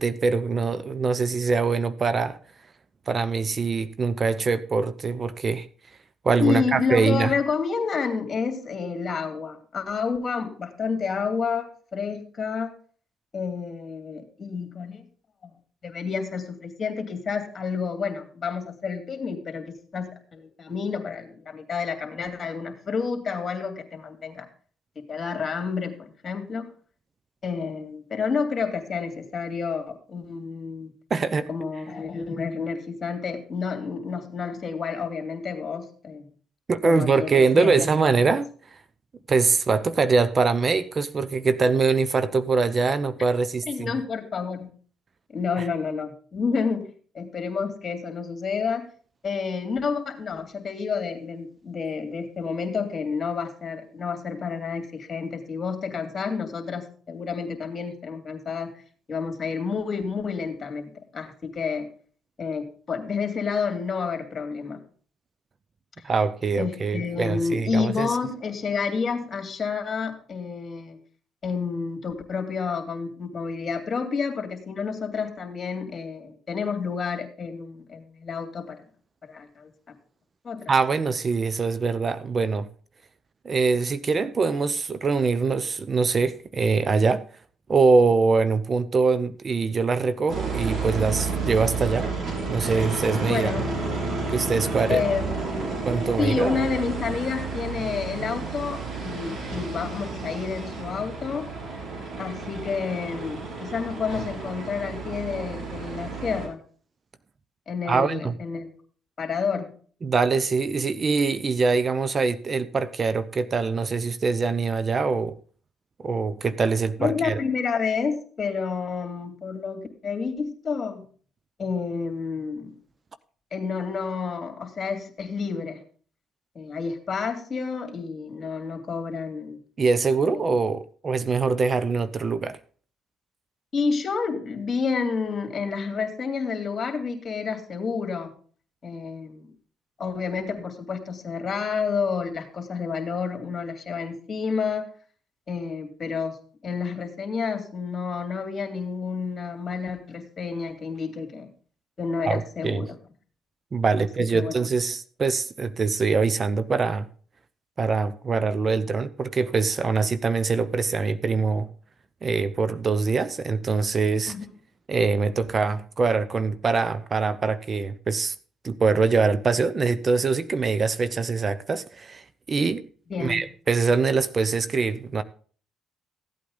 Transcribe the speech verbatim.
pero no, no sé si sea bueno para, para mí si nunca he hecho deporte, porque, o alguna Y lo que cafeína. recomiendan es eh, el agua, agua, bastante agua fresca, eh, y con eso debería ser suficiente. Quizás algo, bueno, vamos a hacer el picnic, pero quizás en el camino, para la mitad de la caminata, alguna fruta o algo que te mantenga, si te agarra hambre, por ejemplo. Eh, pero no creo que sea necesario un, como un energizante. No, no, no lo sé, igual obviamente vos, eh, como Porque viéndolo de adolescente, esa manera, necesitas. pues va a tocar ya para paramédicos, porque qué tal me da un infarto por allá, no puedo Ay, resistir. no, por favor. No, no, no, no. Esperemos que eso no suceda. Eh, no, va- no, ya te digo de, de- de- de este momento que no va a ser, no va a ser para nada exigente. Si vos te cansás, nosotras seguramente también estaremos cansadas y vamos a ir muy, muy lentamente. Así que eh, por- desde ese lado no va a haber problema. Ah, ok, ok. Este, Bueno, sí, y digamos eso. vos eh, llegarías allá eh, en tu propio, con movilidad propia, porque si no, nosotras también eh, tenemos lugar en, un- en el auto para, para alcanzar otras. Ah, bueno, sí, eso es verdad. Bueno, eh, si quieren podemos reunirnos, no sé, eh, allá o en un punto en- y yo las recojo y pues las llevo hasta allá. No sé, ustedes me dirán Bueno, que ustedes cuadren eh, cuánto me sí, una irá. de mis amigas tiene el auto y, y vamos a ir en su auto, así que mm, quizás nos podemos encontrar al pie de de la sierra. en Ah, el, bueno. en el parador. Dale, sí, sí, y, y ya digamos ahí el parqueadero, ¿qué tal? No sé si ustedes ya han ido allá o, o qué tal es el No es la parqueadero. primera vez, pero por lo que he visto, em, eh, no, no, o sea, es, es libre. Eh, hay espacio y no, no cobran. ¿Y es seguro eh. o, o es mejor dejarlo en otro lugar? Y yo vi en, en las reseñas del lugar, vi que era seguro. Eh, obviamente, por supuesto, cerrado, las cosas de valor uno las lleva encima, eh, pero en las reseñas no, no había ninguna mala reseña que indique que, que no Ah, era ok. seguro. Vale, pues Así yo que bueno. entonces pues eh, te estoy avisando para, para cuadrar lo del dron, porque pues aún así también se lo presté a mi primo eh, por dos días, entonces Ujú. eh, me toca cuadrar con él para, para, para que pues poderlo llevar al paseo. Necesito eso sí que me digas fechas exactas y me, Bien. pues esas me las puedes escribir, ¿no?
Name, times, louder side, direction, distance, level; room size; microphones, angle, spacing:
voice 1, 0.0-2.4 3.1-5.7 6.2-7.3 31.1-31.5 36.7-38.5 39.3-43.9 66.0-68.2 80.7-82.7 83.4-87.3 87.7-92.1 92.5-93.5 94.3-95.0 95.8-96.6 107.9-108.3 110.0-115.3 116.0-117.4 129.8-132.6 152.2-152.9 153.7-157.1 157.8-161.7 162.2-164.4 164.9-168.3 168.6-172.2 172.5-172.9 173.2-175.2, right 4 dB, 40° right, 0.8 m, -23 dB
voice 2, 6.4-12.7 13.3-15.0 15.4-15.5 15.8-24.5 25.1-26.7 27.4-30.9 31.5-36.3 36.8-37.8 43.7-44.7 45.3-46.9 47.1-48.9 49.2-58.7 59.1-61.9 62.4-64.8 66.6-71.0 71.4-78.8 79.2-79.7 80.4-80.7 93.2-93.7 94.9-95.7 96.2-101.5 102.2-106.6 107.7-108.7 109.2-109.8 117.0-121.1 121.6-122.7 123.5-125.8 126.5-129.6 130.2-130.6 133.7-138.3 138.8-139.5 140.0-144.9 145.5-146.4 146.6-151.5 152.0-152.9 154.0-154.1 154.3-154.6 164.3-164.5 173.1-173.4, left 5 dB, 45° left, 2.7 m, -29 dB
sound 1, 90.3-106.5, right 4 dB, 60° right, 5.3 m, -31 dB
15.0 x 8.5 x 3.9 m
supercardioid pair, 75°, 0 cm